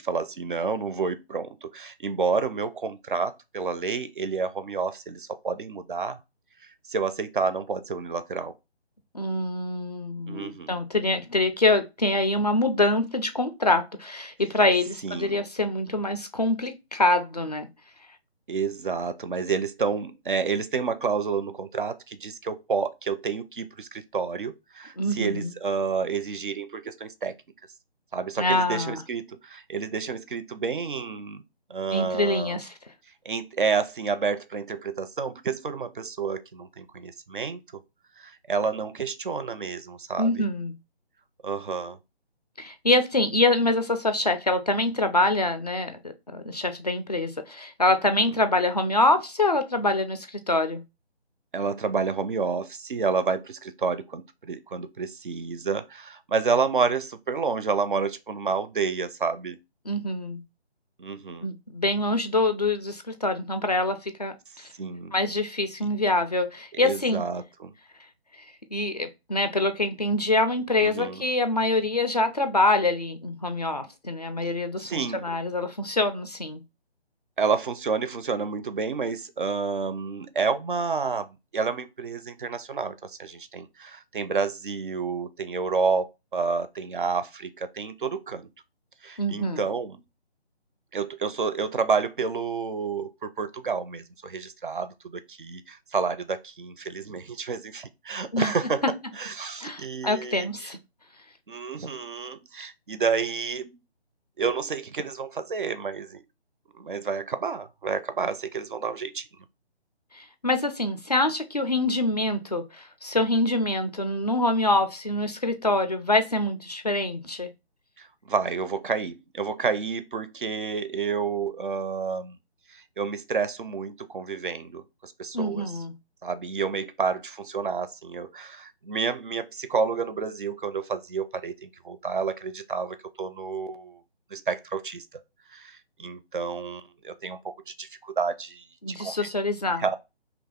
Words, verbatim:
Falar assim: "Não, não vou", e pronto. Embora o meu contrato, pela lei, ele é home office, eles só podem mudar se eu aceitar, não pode ser unilateral. Hum, Uhum. então teria teria que ter aí uma mudança de contrato, e para eles poderia Sim. ser muito mais complicado, né. Exato, mas eles estão eh, eles têm uma cláusula no contrato que diz que eu po que eu tenho que ir para o escritório, se eles, Uhum. hã, exigirem por questões técnicas, sabe. Só que eles deixam Ah. escrito eles deixam escrito bem, Entre hã, linhas. en é, assim, aberto para interpretação, porque se for uma pessoa que não tem conhecimento, ela não questiona mesmo, sabe. Uhum. Aham. E assim, e a mas essa sua chefe, ela também trabalha, né, a chefe da empresa, ela também Uhum. trabalha home office ou ela trabalha no escritório? Ela trabalha home office, ela vai para o escritório quanto pre quando precisa, mas ela mora super longe, ela mora, tipo, numa aldeia, sabe. Uhum. Uhum. Bem longe do do do escritório, então para ela fica Sim. mais difícil, E inviável. E assim exato. e, né, pelo que eu entendi, é uma empresa Uhum. que a maioria já trabalha ali em home office, né, a maioria dos Sim. funcionários, ela funciona assim. Ela funciona e funciona muito bem, mas, hã, é uma ela é uma empresa internacional, então, assim, a gente tem tem Brasil, tem Europa, tem África, tem em todo canto. Uhum. Então, eu t eu sou eu trabalho pelo por Portugal mesmo, sou registrado, tudo aqui, salário daqui, infelizmente, mas enfim. É o que E temos. uhum. E daí, eu não sei o que que eles vão fazer, mas e mas vai acabar, vai acabar, eu sei que eles vão dar um jeitinho. Mas assim, você acha que o rendimento, seu rendimento no home office e no escritório vai ser muito diferente? Vai, eu vou cair. Eu vou cair porque eu, hã, eu me estresso muito convivendo com as pessoas, Uhum. sabe, e eu meio que paro de funcionar, assim, eu minha minha psicóloga no Brasil, quando eu fazia, eu parei, tenho que voltar, ela acreditava que eu tô no no espectro autista. Então, eu tenho um pouco de dificuldade de De socializar. convivenciar.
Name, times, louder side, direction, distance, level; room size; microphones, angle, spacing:
voice 1, 0.0-6.2 6.9-8.5 10.3-10.8 15.0-15.4 18.5-27.3 28.1-31.4 31.7-32.6 33.3-37.8 38.2-40.4 41.4-42.0 51.5-59.6 61.0-61.5 64.8-65.1 65.8-65.9 66.7-67.7 70.7-71.2 74.9-75.3 77.4-81.3 81.5-86.1 86.3-88.5 89.0-90.0 90.9-98.8 99.1-100.7 101.5-103.7 104.4-106.2 106.8-109.3 118.0-122.4 122.7-125.7 126.2-134.0 134.3-135.1 135.5-137.4 137.7-139.3 139.8-140.0, right 5 dB, 50° right, 0.4 m, -29 dB
voice 2, 9.1-17.7 25.0-25.5 28.4-29.0 31.9-32.7 40.2-40.7 42.6-50.8 59.9-60.4 61.4-64.7 65.1-67.2 68.7-76.6 89.2-89.6 98.3-98.5 99.6-100.8 110.1-117.5 125.3-125.9 138.8-139.8, left 2 dB, 40° left, 0.4 m, -25 dB
2.8 x 2.5 x 3.6 m
figure-of-eight pair, 160°, 32 cm